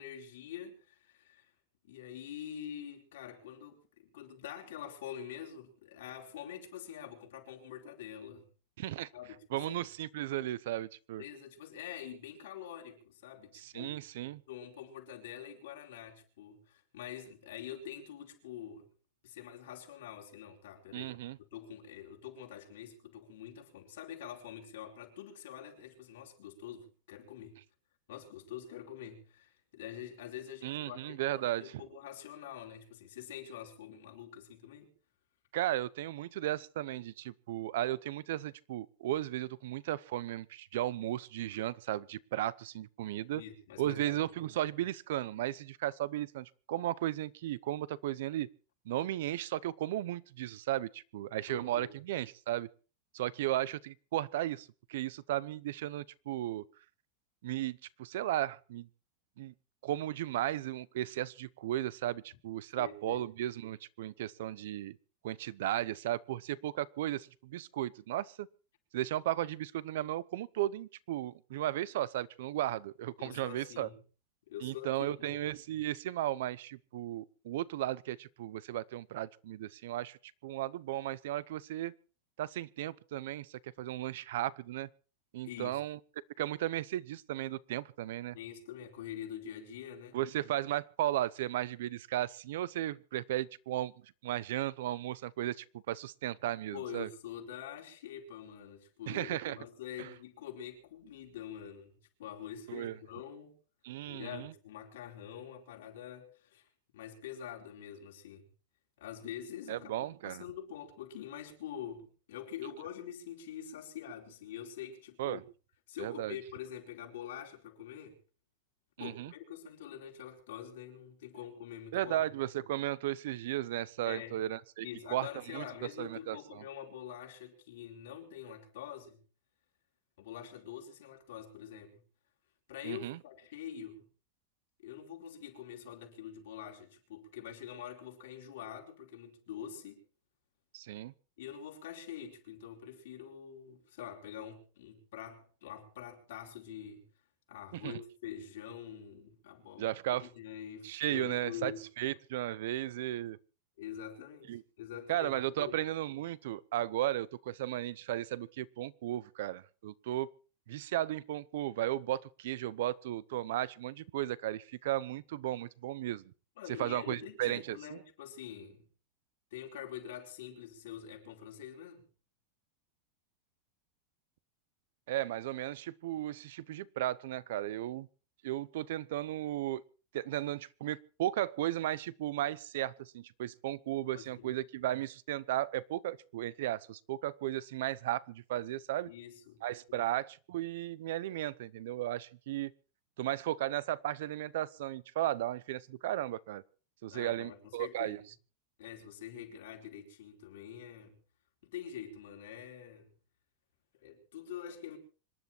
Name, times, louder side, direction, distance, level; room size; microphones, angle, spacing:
voice 1, 0.0-1.5 1.8-8.5 9.1-9.8 11.2-14.0 14.5-18.9 19.2-21.1 21.4-27.6 28.1-31.3 31.6-34.9 43.3-44.4 51.5-51.9 62.8-63.3 73.2-74.0 74.5-75.5 85.4-85.8 88.3-90.2 96.7-103.6 104.0-106.7 106.9-108.5 109.0-115.4 115.9-118.2 119.0-122.2 124.0-124.4 124.8-129.2 130.2-132.0 132.7-134.1 134.8-140.0 141.4-147.1 147.5-151.8 153.8-155.8 166.6-168.9 169.5-172.1 184.1-184.5 189.1-189.6 189.9-190.0 197.1-198.2 198.8-201.2 201.6-203.1 204.0-205.0, left 9 dB, 90° left, 4.6 m, -45 dB
voice 2, 8.8-9.1 9.5-11.2 13.6-14.4 20.9-21.4 30.6-31.8 35.5-43.4 43.8-48.5 48.9-52.7 53.1-56.6 57.4-58.9 59.4-59.5 59.8-65.0 65.2-68.5 68.9-73.9 74.6-80.2 80.4-81.9 82.4-84.9 85.3-86.0 86.4-88.4 90.1-93.9 94.2-97.1 99.1-99.6 100.0-100.1 102.7-103.0 103.8-104.5 109.7-110.4 115.2-115.4 116.0-116.4 119.0-119.3 121.9-125.6 126.0-126.6 132.8-133.2 140.7-141.1 147.7-148.0 149.8-150.3 150.8-153.4 154.5-154.6 155.1-160.3 160.7-166.2 166.8-168.0 175.1-178.1 178.4-179.8 180.1-189.1 189.6-192.7 193.2-196.6 197.0-198.2, right 14 dB, 70° right, 0.7 m, -35 dB
26.0 x 11.0 x 4.5 m
supercardioid pair, 175°, 0 cm